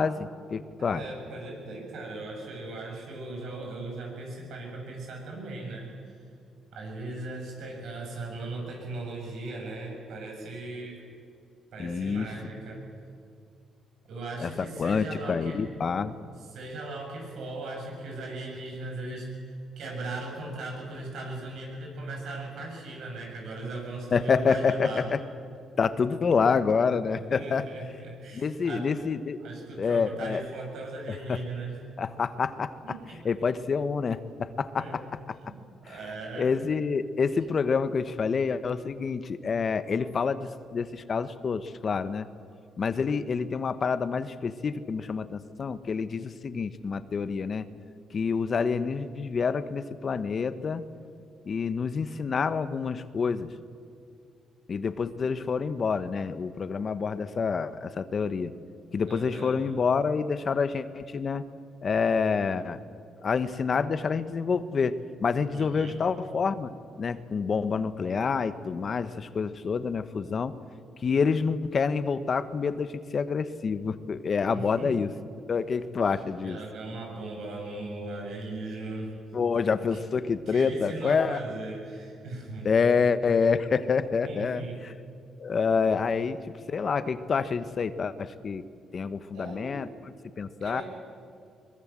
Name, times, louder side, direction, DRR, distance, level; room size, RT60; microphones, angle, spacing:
voice 1, 0.0-1.0 11.8-12.3 14.4-16.1 24.1-25.2 25.8-27.7 28.3-29.4 29.8-30.4 31.3-31.4 32.0-32.7 33.2-35.0 35.9-36.0 36.4-42.3 42.8-47.7 48.1-50.8 51.4-53.5 54.7-58.5 58.9-61.4 61.8-62.8 63.2-66.7 67.0-70.5 71.0-75.1 75.5-76.6 79.3-81.4 82.6-84.7 85.4-86.4 86.7-88.6 88.9-89.9 90.4-90.8, left 5 dB, 45° left, 13 dB, 1.1 m, -27 dB
voice 2, 0.8-5.9 6.7-11.0 11.7-12.9 14.1-15.7 16.4-25.1 26.3-26.7 27.1-28.9 29.4-31.8 32.8-33.3 34.8-35.0 35.4-35.6 35.9-36.5 39.9-40.0 59.1-59.6 65.5-66.0 74.5-74.9 76.4-79.2 79.9-80.0 80.5-82.9 84.3-84.7 89.3-89.7 90.6-90.8, right 2 dB, 75° right, 0 dB, 7.9 m, -38 dB
22.5 x 21.0 x 7.6 m, 2.4 s
cardioid pair, 90°, 0 cm